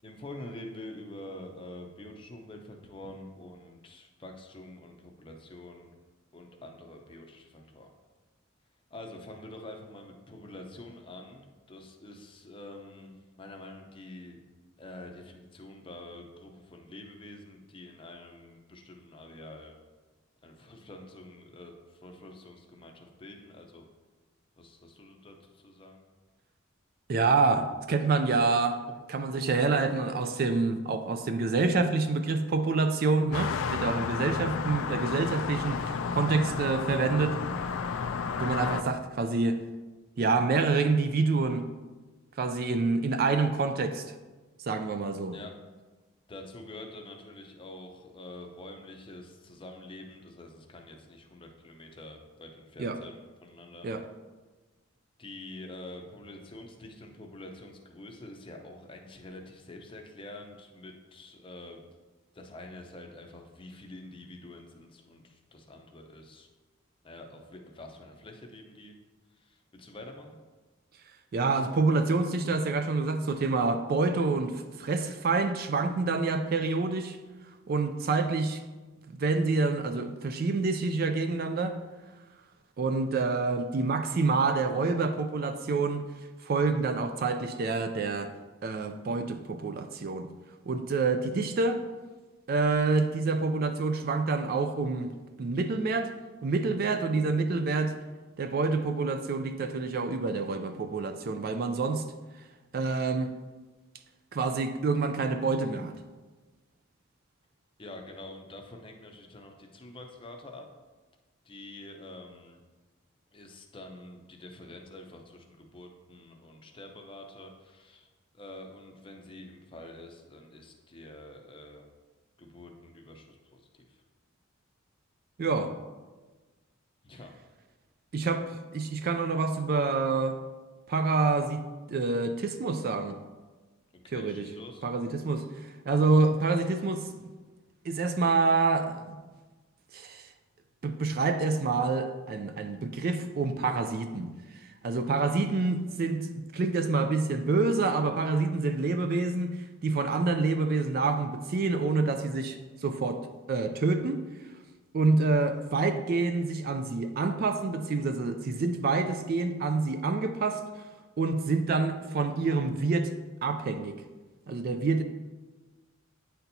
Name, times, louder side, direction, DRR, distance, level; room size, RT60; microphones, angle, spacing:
voice 1, 0.0-5.9 6.3-7.9 8.9-14.5 14.8-19.7 20.4-23.9 24.6-26.0 44.9-45.0 45.3-45.6 46.3-53.9 55.2-61.8 62.3-66.5 67.0-68.9 69.3-70.4 107.8-110.7 111.4-112.6 113.3-118.1 118.3-121.9 122.4-124.0 127.0-127.3 133.9-134.9, left 1 dB, 25° left, 3 dB, 0.6 m, -47 dB
voice 2, 27.1-28.8 29.1-37.4 38.4-39.6 40.2-41.7 42.4-44.1 44.6-45.4 52.8-53.0 53.8-54.1 71.3-77.2 77.7-78.6 79.1-81.8 82.8-86.0 86.4-88.3 88.6-90.3 90.7-91.8 92.5-95.1 95.4-96.1 96.4-98.0 98.4-102.1 102.7-103.3 104.3-106.0 125.4-125.8 128.1-130.4 130.9-133.2 134.1-134.5 134.8-135.5 135.9-137.3 137.9-139.2 139.9-140.3 140.8-144.3 144.8-149.6 149.8-154.2 154.9-160.6 161.2-163.1 163.4-164.0 164.5-165.0, right 3 dB, 45° right, 8 dB, 0.3 m, -27 dB
sound 1, 33.3-38.8, left 6 dB, 70° left, 0.3 m, -32 dB
8.8 x 4.3 x 2.7 m, 1.2 s
head